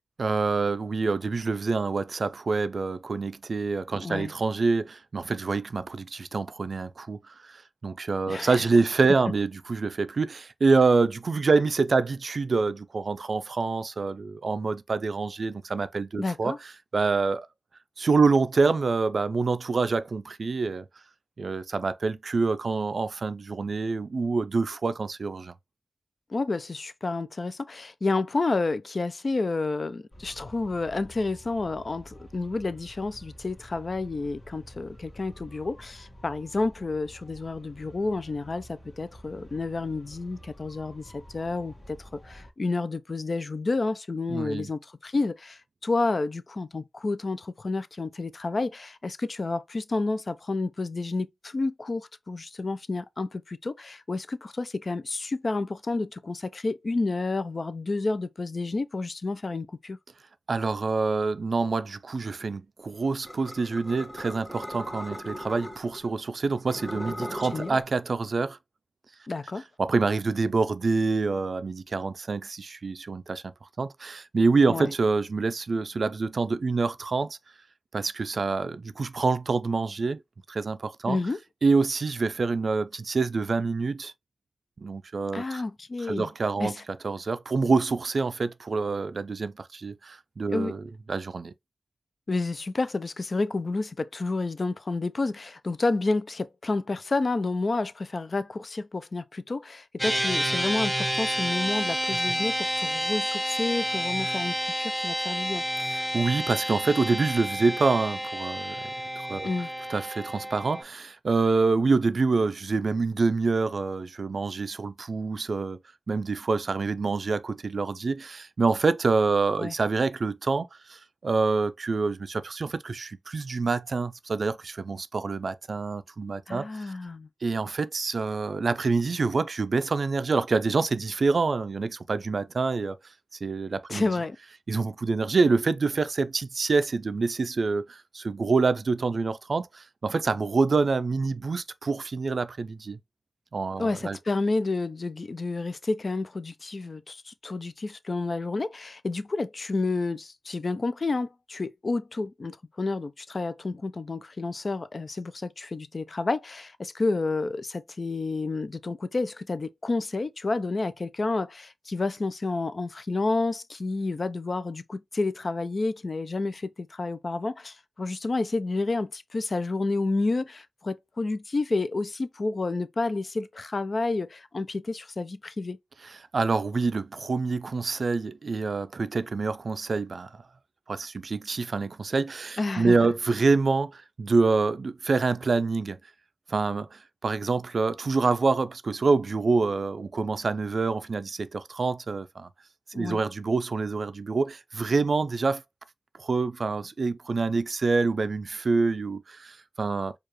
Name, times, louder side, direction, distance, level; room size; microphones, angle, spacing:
voice 1, 0.2-16.5 16.9-17.5 18.0-20.9 21.4-25.5 44.3-44.7 60.5-68.6 69.8-73.4 73.8-77.4 77.9-80.2 80.5-81.2 81.6-84.1 84.8-85.6 86.0-86.7 87.0-90.8 91.1-91.5 105.9-108.9 109.2-109.5 109.9-115.8 116.1-126.7 127.4-133.0 133.4-134.1 134.7-143.0 143.5-144.2 176.1-180.3 180.9-186.0 186.5-192.5 192.9-195.6 196.2-200.1, right 4 dB, 75° right, 0.3 m, -26 dB
voice 2, 8.3-8.7 16.2-16.6 26.3-60.0 67.5-67.8 69.3-69.6 74.7-74.9 81.1-81.4 85.3-86.3 86.6-86.8 90.5-90.7 92.3-105.6 109.4-109.7 119.6-119.7 126.5-127.3 133.9-134.4 143.8-175.8 182.6-183.1 192.9-193.2, left 3 dB, 60° left, 0.4 m, -30 dB
sound 1, 30.1-42.5, equal, 45° left, 1.3 m, -49 dB
sound 2, 63.2-66.1 66.6-67.8, left 1 dB, 20° left, 1.4 m, -38 dB
sound 3, 100.0-110.8, equal, 5° right, 1.2 m, -29 dB
4.6 x 2.4 x 2.9 m
cardioid pair, 40°, 0 cm